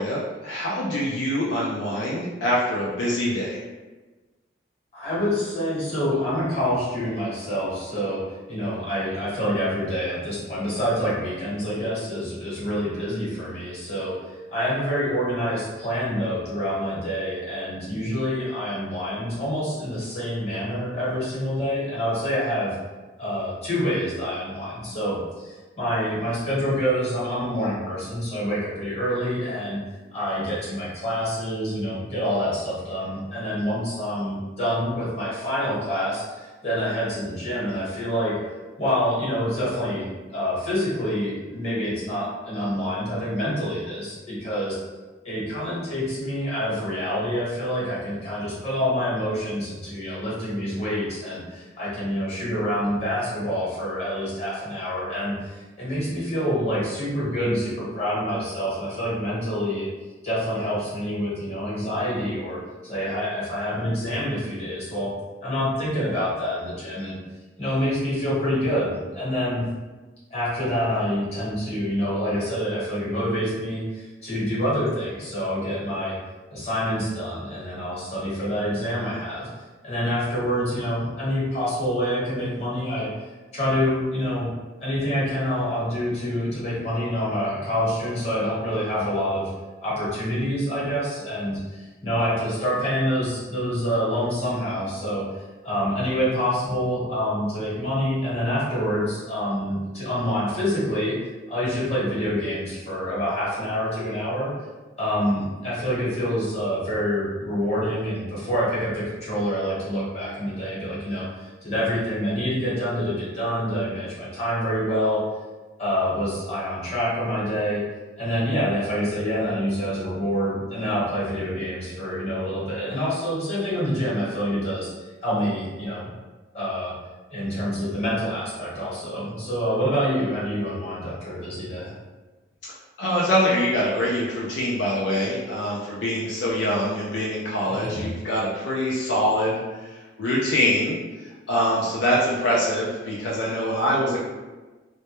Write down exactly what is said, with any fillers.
How do you unwind after a busy day? I would say so I'm a college student myself, so, you know, I I feel like every day at this point, besides, like, weekends, I guess, is is really busy for me, so I have a very organized plan, though, throughout my day, and usually I unwind almost in the same manner every single day, and I would say I have, uh, two ways that I unwind. So my my schedule goes I'm I'm a morning person, so I wake up pretty early and I get to my classes, you know, get all that stuff done. And then once I'm done with my final class, then I head to the gym. And I feel like, while, you know, it's definitely uh, physically, maybe it's not an unwind. I think mentally it is because it kind of takes me out of reality. I feel like I can kind of just put all my emotions into, you know, lifting these weights and I can, you know, shoot around basketball for at least half an hour. And it makes me feel like super good and super proud of myself. And I feel like mentally it definitely helps me with, you know, anxiety or say I, if I have an exam in a few days. Well, I'm not thinking about that in the gym and, you know, it makes me feel pretty good. And then after that, I tend to, you know, like I said, I feel like it motivates me to do other things. So I'll get my assignments done and then I'll study for that exam I have. And then afterwards, you know, any possible way I can make money, I try to, you know, anything I can, I'll, I'll do to to make money. You know, I'm a college student, so I don't really have a lot of opportunities, I guess. And you know, I have to start paying those those uh, loans somehow. So um, any way possible um, to make money, and then afterwards um, to unwind physically, I usually play video games for about half an hour to an hour. Um, I feel like it feels uh, very rewarding, and before I pick up the controller, I like to look back in the day and be like, you know, did everything I needed to get done? Did it get done? Did I manage my time very well? Uh, was I on track on my day? And then yeah, and if I can say yeah, then I use it as a reward, and then I'll play video games for you know a little bit. And also same thing with the gym. I feel like it does help me, you know, uh, in terms of the mental aspect also. So uh, what about you? How do you unwind after a busy day? Oh, it sounds like you got a great routine, by the way, um, for being so young and being in college. You've got a pretty solid routine. Um, so that's impressive because I know when I was a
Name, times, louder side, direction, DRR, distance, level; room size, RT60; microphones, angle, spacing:
voice 1, 0.0-3.6 133.0-139.6 140.2-141.0 141.5-144.2, equal, 75° left, -5 dB, 0.4 m, -24 dB
voice 2, 4.9-8.2 8.5-14.2 14.5-22.7 23.2-29.8 30.1-38.3 38.8-44.8 45.2-59.9 60.2-65.1 65.4-67.2 67.6-69.7 70.3-76.2 76.5-79.5 79.8-83.1 83.5-84.5 84.8-89.5 89.8-95.2 95.6-104.5 105.0-115.2 115.8-117.8 118.2-126.1 126.5-126.9 127.3-131.9 137.6-138.1, equal, 35° left, -8 dB, 1.0 m, -27 dB
2.1 x 2.1 x 2.9 m, 1.2 s
head